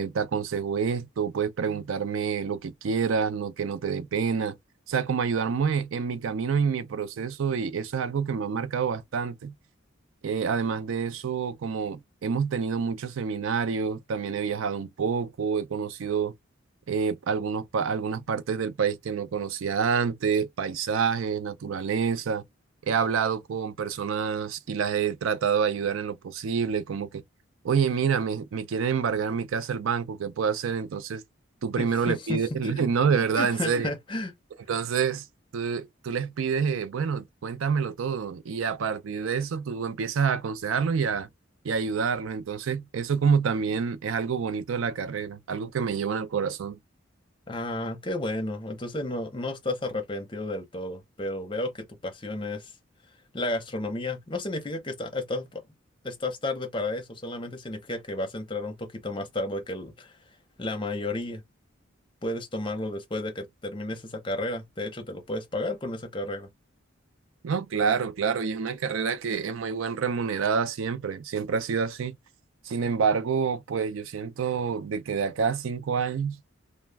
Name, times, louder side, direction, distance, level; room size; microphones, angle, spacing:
voice 1, 0.0-4.6 4.9-9.5 10.2-16.3 16.9-22.4 22.8-27.2 27.6-31.2 31.6-33.9 34.7-35.2 35.5-41.3 41.6-46.8 67.4-72.2 72.7-76.4, right 6 dB, 80° right, 0.4 m, -27 dB
voice 2, 31.8-32.9 33.3-34.3 47.5-52.7 53.3-55.6 56.0-60.1 60.6-61.4 62.2-66.5, left 2 dB, 25° left, 0.7 m, -32 dB
2.3 x 2.1 x 3.3 m
head